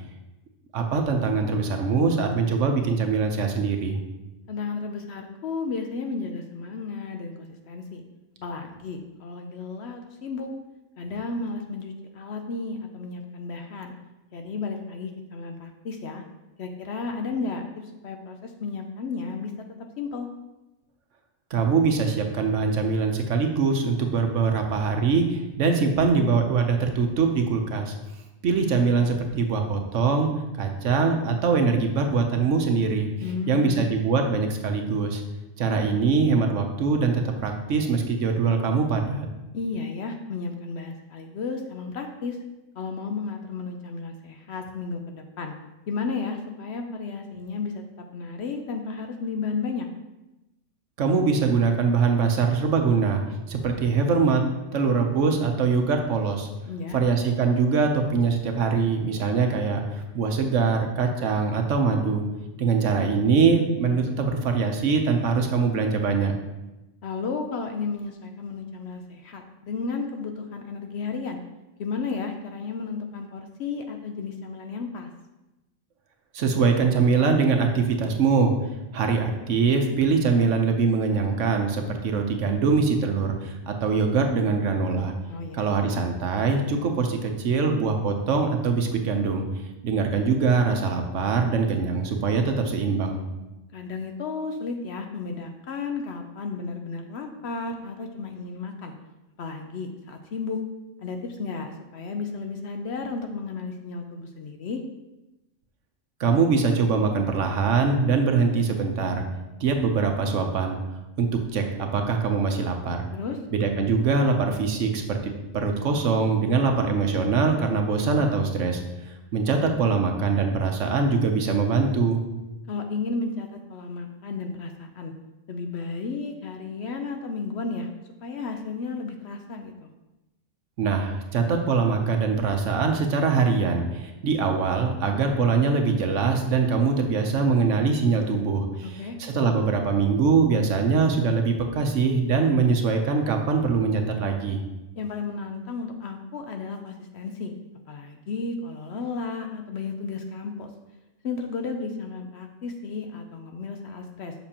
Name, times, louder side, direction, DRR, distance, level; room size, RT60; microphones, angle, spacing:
voice 1, 0.7-4.0 21.5-27.9 28.4-33.1 33.5-35.2 35.6-39.3 51.0-53.2 53.5-54.4 54.7-56.5 56.9-59.8 60.1-62.2 62.6-66.3 76.3-78.6 78.9-85.1 85.5-89.4 89.8-93.2 106.2-109.2 109.6-110.8 111.2-113.1 113.5-118.8 119.1-122.2 130.8-138.9 139.2-144.6, right 5 dB, 65° right, 4 dB, 1.1 m, -23 dB
voice 2, 4.5-8.0 8.4-10.5 11.0-13.9 14.3-16.2 16.6-19.5 20.0-20.3 33.2-33.8 39.5-42.4 42.7-45.5 45.9-47.8 48.1-49.9 56.7-57.0 67.0-71.4 71.8-75.1 85.3-85.7 93.7-98.9 99.4-100.6 101.0-104.8 113.1-113.4 122.7-125.1 125.5-127.9 128.2-129.9 138.8-139.2 145.0-147.5 147.9-150.7 151.2-154.3, left 4 dB, 60° left, 5 dB, 0.8 m, -33 dB
7.0 x 6.1 x 2.9 m, 1.0 s
omnidirectional pair, 1.4 m